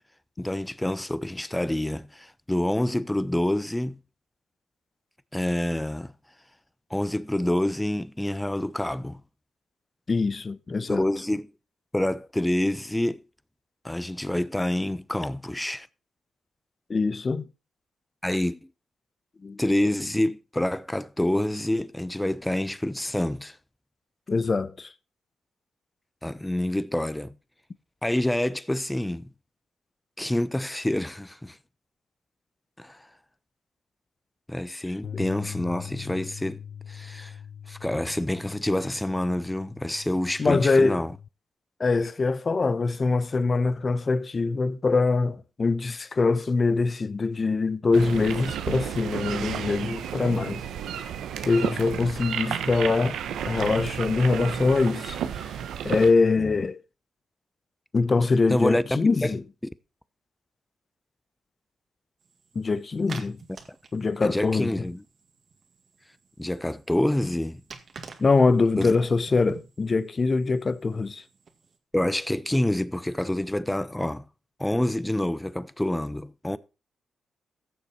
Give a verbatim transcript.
Então a gente pensou que a gente estaria do onze pro doze, é, onze pro doze em, em Arraial do Cabo. Isso, exato. Doze para treze a gente vai estar em Campos. Isso, Aí treze para quatorze a gente vai estar em Espírito Santo, exato. tá? Em Vitória. Aí já é tipo assim, quinta-feira. Vai ser intenso, nossa, a gente vai ser. Ficar, vai ser bem cansativo essa semana, viu? Vai ser o Mas sprint é, final. é isso que eu ia falar. Vai ser uma semana cansativa para um descanso merecido de dois meses para cima, né? Dois meses para mais. Que a gente vai conseguir ficar lá relaxando em relação a isso. É, então seria Eu vou olhar dia até pra- quinze. Dia quinze ou dia É dia quatorze? quinze. Dia quatorze? Não, a dúvida Eu, era só se era dia quinze ou dia quatorze. eu acho que é quinze, porque quatorze a gente vai estar, ó, onze de novo, recapitulando.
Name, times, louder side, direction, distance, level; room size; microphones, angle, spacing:
voice 1, 0.4-4.0 5.3-6.1 6.9-9.2 10.9-11.5 11.9-13.2 13.8-15.9 18.2-18.7 19.6-23.6 26.2-27.3 28.0-29.3 30.2-31.6 32.8-33.0 34.5-36.6 36.9-37.4 37.7-41.1 56.4-56.5 58.5-58.8 59.2-59.3 64.2-65.0 66.4-67.6 68.8-69.0 71.9-74.3 74.6-76.6, left 1 dB, 10° left, 0.9 m, -27 dB
voice 2, 10.1-11.0 16.9-17.5 19.4-19.6 24.3-24.9 40.4-41.0 41.8-50.6 51.4-53.2 53.4-56.8 57.9-59.4 62.5-63.4 63.9-64.9 68.2-71.2, left 4 dB, 40° left, 0.9 m, -23 dB
sound 1, 35.0-41.3, left 8 dB, 75° left, 0.4 m, -41 dB
sound 2, 47.9-56.1, right 9 dB, 85° right, 1.0 m, -32 dB
sound 3, 62.2-71.8, right 5 dB, 60° right, 2.1 m, -49 dB
15.0 x 6.9 x 4.4 m
supercardioid pair, 55°, 0 cm